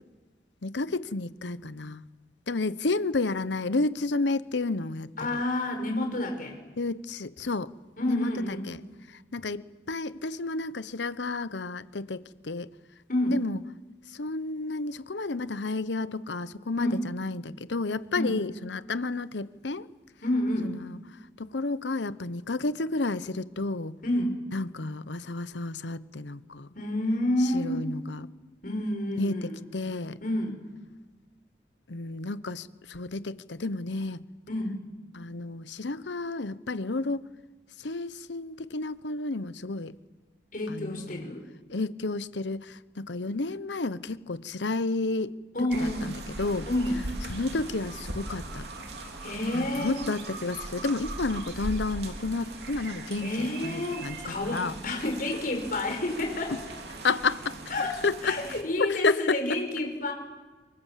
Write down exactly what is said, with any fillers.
にかげつにいっかいかな。でもね、全部やらない。ルーツ染めっていうのをやってる。ああ、根元だけ。ルーツ、そう根うんうん元だけ。なんかいっぱい私もなんか白髪が出てきて、うん。うん。でもそんなにそこまでまだ生え際とかそこまでじゃうん。ないんだけど、やっぱうん。りその頭のてっぺん、うんうん。そのところがやっぱにかげつぐらいすると、うん。なんかわさわさわさってなんかうー白いのん。がうん。見えてきて、うん。うん、なんかそそう出てきた。でもね、うん。あの白髪やっぱりいろいろ精神的なことにもすごいあ影響してのる。影響してる。なんかよねんまえが結構辛いうん。時だったんだけど、うん。その時はすごかった。へなんかもっとあっえ。た気がする。でも今なんかだんだんなくなって、今なんか元気いっぱいって感じだか顔、ら。元気いっぱい。いいですね、元気いっぱい。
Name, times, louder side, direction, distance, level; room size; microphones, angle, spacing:
voice 1, 0.6-2.0 2.5-5.4 6.8-7.7 8.1-8.8 9.1-12.7 13.3-13.6 14.1-19.9 20.6-21.0 21.4-24.0 24.5-26.7 27.4-28.3 29.2-30.2 31.9-34.2 35.1-37.2 37.8-39.9 40.7-41.2 41.7-45.3 45.6-46.7 47.3-48.6 49.5-54.2 54.4-54.8 57.0-57.6 58.0-58.3 58.8-59.4, left 3 dB, 80° left, 0.9 m, -31 dB
voice 2, 5.2-6.6 8.0-8.7 13.1-13.4 16.8-17.0 18.1-18.3 20.2-20.7 24.0-24.3 26.8-27.9 28.6-29.6 30.2-30.6 34.5-34.8 40.5-41.4 45.5-46.1 46.7-47.0 49.2-50.0 53.2-56.6 57.7-60.1, left 1 dB, 50° left, 5.3 m, -29 dB
sound 1, 45.7-58.6, right 2 dB, 65° right, 3.2 m, -39 dB
29.0 x 24.0 x 7.5 m
head